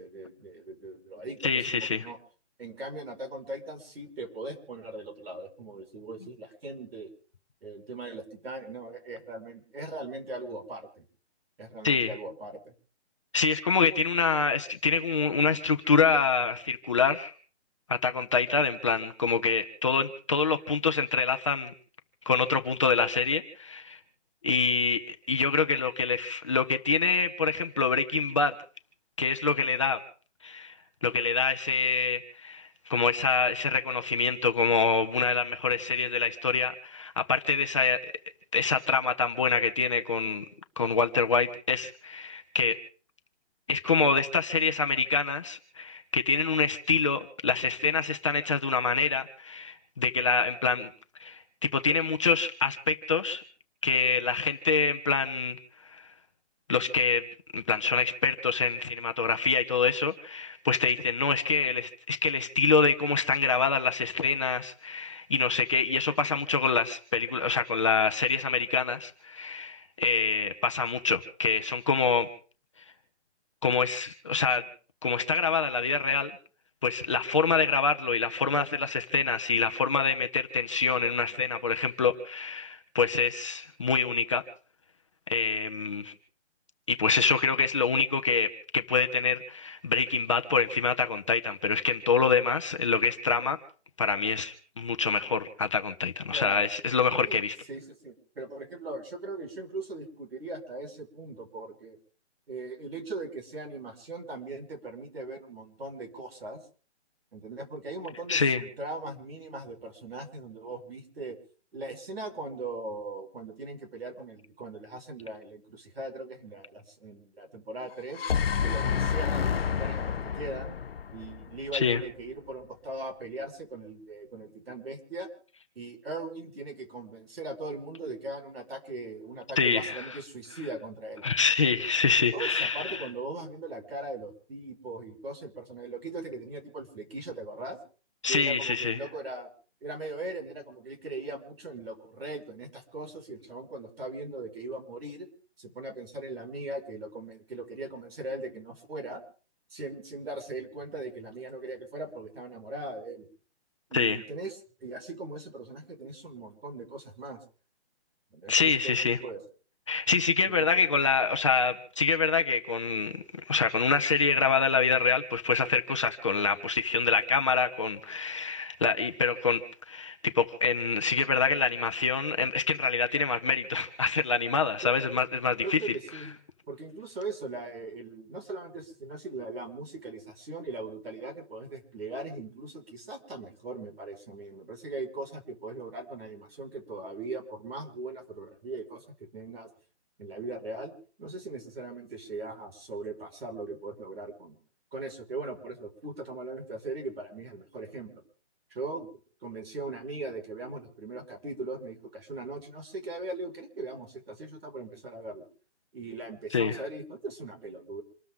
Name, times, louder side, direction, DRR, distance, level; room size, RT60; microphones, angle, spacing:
voice 1, 0.0-2.2 2.6-7.1 7.6-11.0 11.6-12.7 96.3-96.7 97.2-97.4 97.7-102.0 102.5-106.6 107.3-111.4 111.7-118.2 118.6-120.8 121.1-125.3 125.8-131.2 132.3-137.8 138.3-139.5 139.8-145.3 145.6-149.2 149.7-153.3 153.9-157.4 158.3-159.4 160.5-160.8 174.8-174.9 175.6-176.4 176.7-189.0 189.3-189.7 190.2-190.9 191.2-194.6 194.9-198.2 198.7-199.1 199.4-205.5 205.9-208.0, right 2 dB, 60° right, 5 dB, 5.6 m, -39 dB
voice 2, 1.4-2.1 11.8-12.1 13.3-17.3 17.9-21.7 22.3-24.0 24.4-28.6 29.2-30.0 30.4-30.7 31.0-38.1 38.5-40.4 40.8-42.8 43.7-50.9 51.2-53.4 53.8-55.6 55.9-56.1 56.7-57.3 57.5-72.3 73.6-74.6 75.0-76.3 76.8-84.4 85.3-86.1 86.9-93.6 94.0-97.5 108.3-108.6 121.7-122.0 129.6-130.1 131.2-133.1 138.2-139.0 153.9-154.2 158.5-159.2 159.9-175.9 206.5-206.8, left 5 dB, 25° left, 6 dB, 1.0 m, -26 dB
sound 1, 117.9-122.1, left 7 dB, 60° left, 0.7 m, -29 dB
27.5 x 13.5 x 3.7 m, 0.40 s
hypercardioid pair, 175°, 34 cm